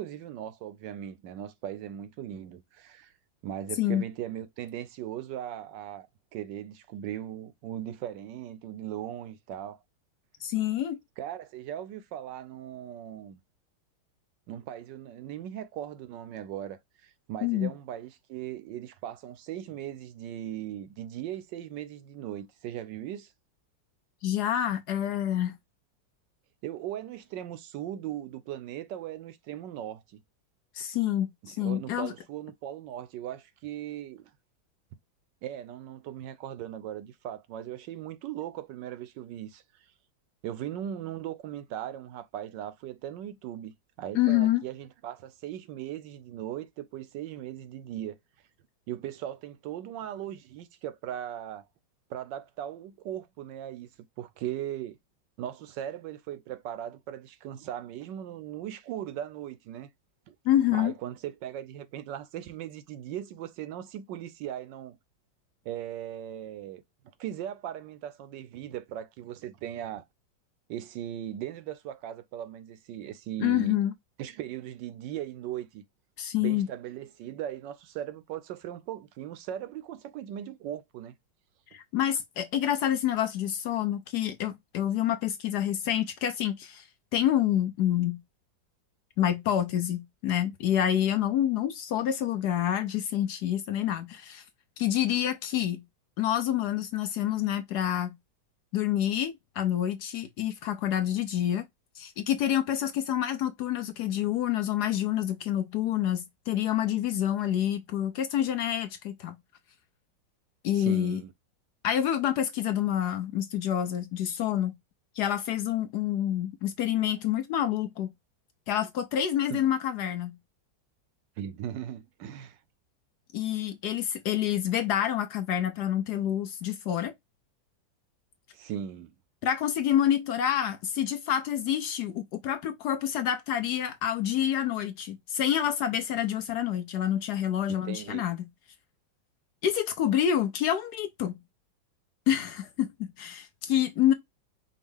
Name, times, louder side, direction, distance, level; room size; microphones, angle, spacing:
voice 1, 0.0-3.1 3.4-9.8 11.2-13.4 14.5-23.3 26.6-30.2 31.4-34.3 35.4-39.6 40.4-48.2 48.9-51.6 52.1-53.9 54.2-55.0 55.4-59.9 60.3-60.4 60.7-65.0 65.6-66.8 67.2-70.0 70.7-73.9 74.2-75.8 76.4-81.1 110.7-111.3 119.5-119.7 121.4-122.6 128.5-129.2 137.7-138.2, right 11 dB, 75° right, 1.2 m, -38 dB
voice 2, 10.4-11.0 17.4-17.7 24.2-25.6 30.7-32.1 44.1-44.6 60.5-60.9 73.4-73.9 76.2-76.7 81.7-86.9 87.1-88.2 89.2-94.4 94.8-95.8 96.2-98.2 98.7-101.7 102.0-109.4 110.6-111.2 111.8-114.7 115.2-118.1 118.7-120.4 123.3-127.1 129.4-138.5 139.6-141.4 142.3-144.1, left 11 dB, 70° left, 1.0 m, -27 dB
5.3 x 2.4 x 3.4 m
omnidirectional pair, 2.1 m